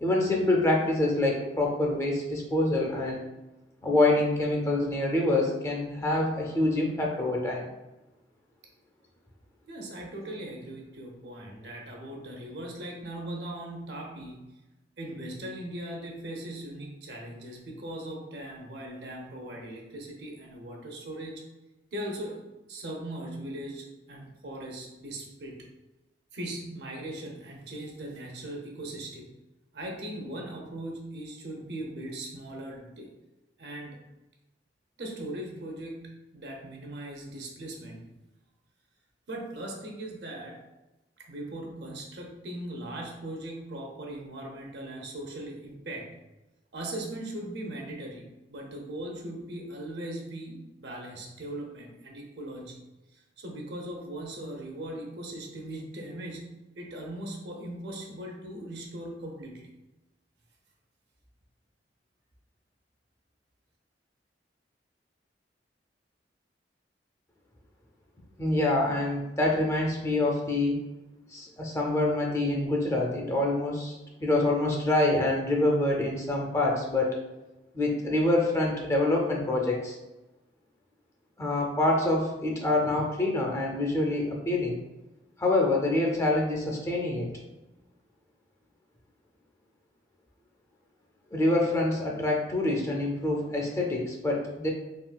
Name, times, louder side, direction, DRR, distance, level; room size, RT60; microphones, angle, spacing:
voice 1, 0.0-3.2 3.8-7.6 68.4-70.8 71.3-73.9 74.2-77.1 77.7-80.0 81.4-84.8 85.4-87.3 91.3-94.7, left 2 dB, 15° left, 0 dB, 0.4 m, -26 dB
voice 2, 9.7-14.4 15.0-21.4 21.9-22.4 22.7-25.7 26.3-29.3 29.7-33.1 33.6-34.0 35.0-38.1 39.3-40.6 41.3-46.1 46.7-52.8 53.1-59.7, right 1 dB, 65° right, 0 dB, 0.6 m, -39 dB
3.7 x 2.3 x 2.3 m, 1.0 s
head